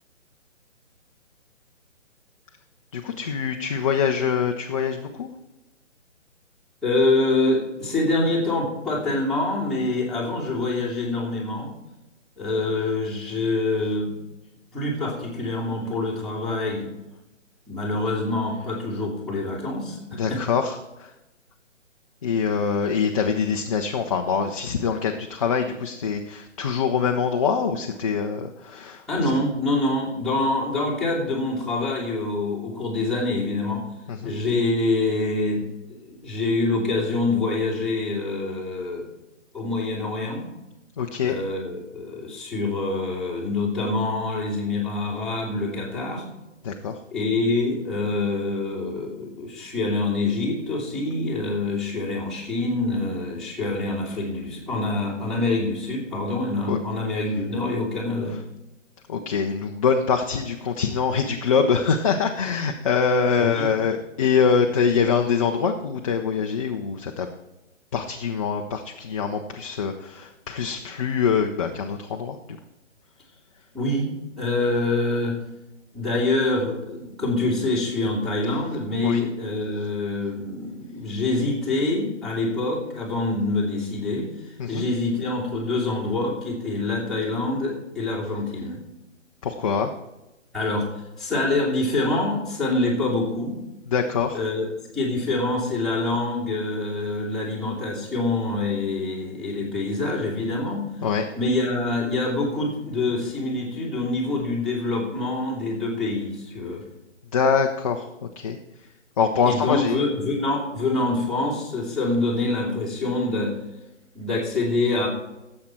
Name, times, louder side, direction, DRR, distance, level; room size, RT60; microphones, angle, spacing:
voice 1, 2.9-5.3 20.2-21.1 22.2-29.3 34.1-34.3 41.0-41.4 46.6-47.0 56.7-56.8 59.1-67.3 67.9-72.4 79.0-79.2 84.6-84.8 89.4-89.9 93.9-94.4 101.0-101.2 107.3-108.1 108.4-108.6 109.2-110.0, left 6 dB, 30° left, 3 dB, 0.6 m, -24 dB
voice 2, 6.8-11.7 12.4-14.2 14.7-16.9 17.7-20.4 29.1-33.9 34.2-39.1 39.5-40.5 41.2-46.3 47.1-58.4 63.4-63.7 73.7-74.1 74.4-75.4 75.9-88.8 90.5-90.9 91.2-93.6 94.3-100.9 101.4-106.8 109.4-113.6 114.1-115.1, left 2 dB, ahead, -7 dB, 2.5 m, -25 dB
15.0 x 7.6 x 4.5 m, 0.97 s
figure-of-eight pair, 145°, 37 cm